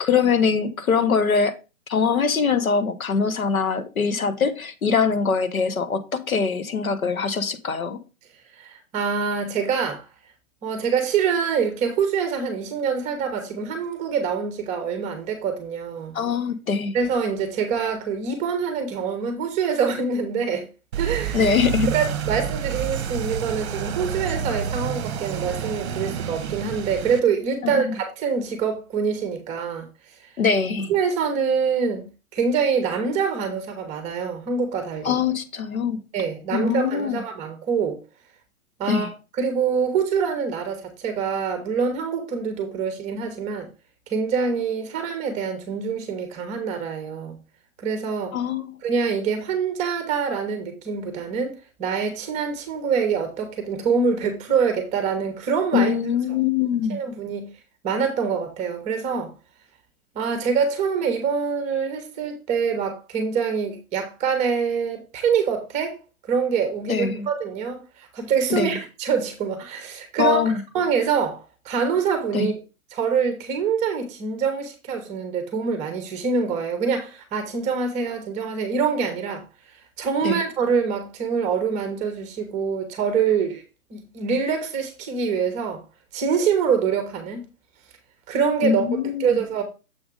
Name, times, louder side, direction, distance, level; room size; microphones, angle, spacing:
voice 1, 0.0-1.5 1.9-8.0 16.1-17.0 21.3-21.9 27.6-27.9 30.4-30.9 35.0-36.0 36.5-37.2 38.9-39.1 48.3-48.7 55.7-57.0 66.9-67.3 68.5-68.8 70.2-70.6 72.3-72.5 80.2-80.4 88.6-89.4, left 6 dB, 70° left, 1.1 m, -23 dB
voice 2, 8.5-10.1 10.6-16.1 16.9-20.7 21.0-21.4 21.9-29.9 30.2-30.3 30.9-32.1 32.3-35.2 36.1-38.0 38.8-39.1 39.3-43.7 44.1-47.4 47.8-48.4 48.8-55.9 56.9-57.5 57.8-59.3 60.1-66.0 66.3-72.5 72.9-79.4 80.0-83.6 83.9-85.8 86.1-87.4 88.3-89.6, right 6 dB, 15° right, 1.0 m, -25 dB
sound 1, 20.9-27.2, right 8 dB, 45° right, 0.9 m, -29 dB
7.0 x 3.5 x 4.9 m
figure-of-eight pair, 130°, 43 cm